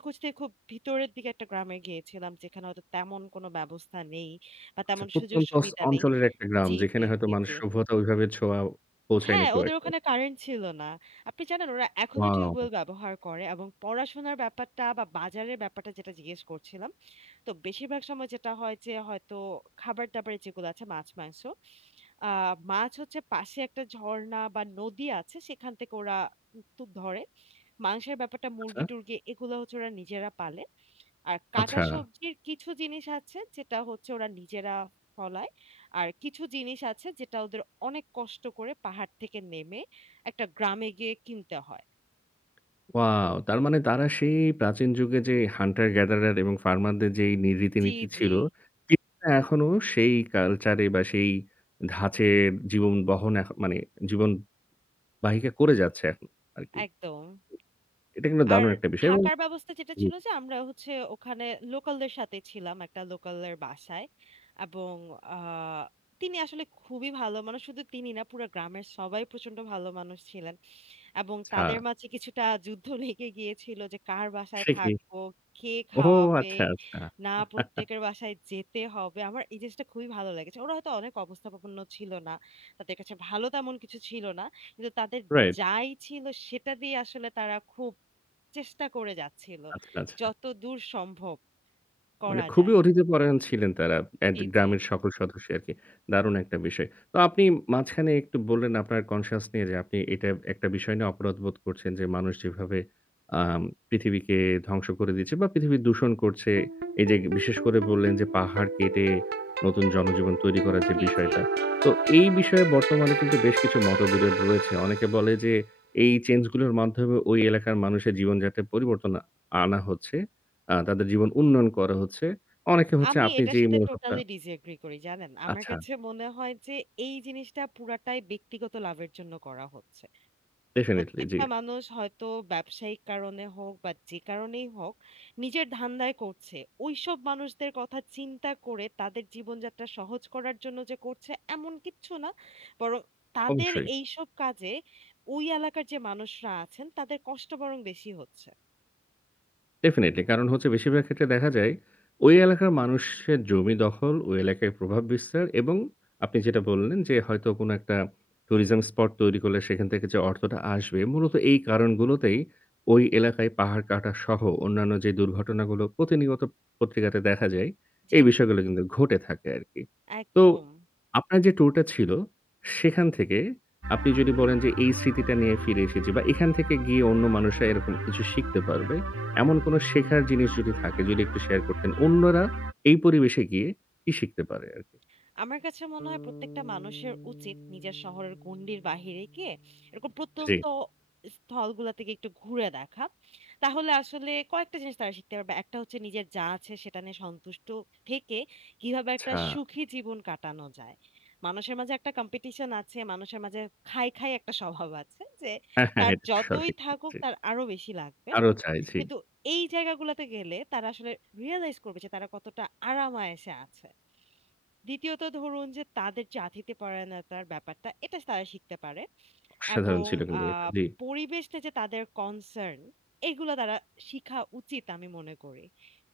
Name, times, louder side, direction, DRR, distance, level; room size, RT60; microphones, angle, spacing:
voice 1, 0.0-6.0 6.7-7.6 9.1-27.3 27.8-30.7 31.2-34.9 35.2-41.8 47.6-48.5 56.7-57.4 58.5-58.8 59.0-65.9 66.2-85.3 85.6-87.9 88.5-91.4 92.2-92.7 94.3-94.8 110.9-111.5 123.0-123.6 123.9-129.8 131.0-131.1 131.4-143.0 143.3-148.5 168.1-168.2 170.1-170.6 185.4-190.9 191.2-193.1 193.4-200.9 201.4-208.4 209.0-212.3 212.6-213.7 214.8-219.1 219.7-220.7 221.0-222.9 223.2-225.9, right 3 dB, 30° right, 2.8 m, -35 dB
voice 2, 5.3-8.7 9.1-9.7 12.2-12.6 28.8-28.9 31.8-32.0 42.9-48.5 48.9-49.0 49.2-51.4 51.8-54.4 55.2-56.2 56.6-56.7 58.2-59.3 60.0-60.1 71.6-71.7 74.6-75.0 76.0-77.1 85.3-85.5 89.7-90.2 92.3-95.6 96.1-96.9 97.1-102.9 103.3-106.7 107.0-109.2 109.6-111.5 111.8-115.6 115.9-119.2 119.5-120.3 120.7-122.4 122.7-124.2 125.5-125.8 130.8-131.4 143.5-143.9 149.8-151.8 152.2-155.9 156.2-158.1 158.5-162.5 162.9-166.5 166.8-167.7 168.1-169.9 170.4-170.6 171.1-172.3 172.6-173.6 173.9-179.0 179.4-182.5 182.8-183.7 184.1-184.8 190.5-190.6 199.2-199.5 205.8-206.6 208.3-209.1 219.6-220.9, left 1 dB, 10° left, 1.0 m, -24 dB
sound 1, 106.6-115.5, right 4 dB, 55° right, 1.0 m, -28 dB
sound 2, 173.8-182.7, right 2 dB, 90° right, 3.4 m, -33 dB
sound 3, 186.0-190.3, equal, 25° left, 3.9 m, -47 dB
open air
head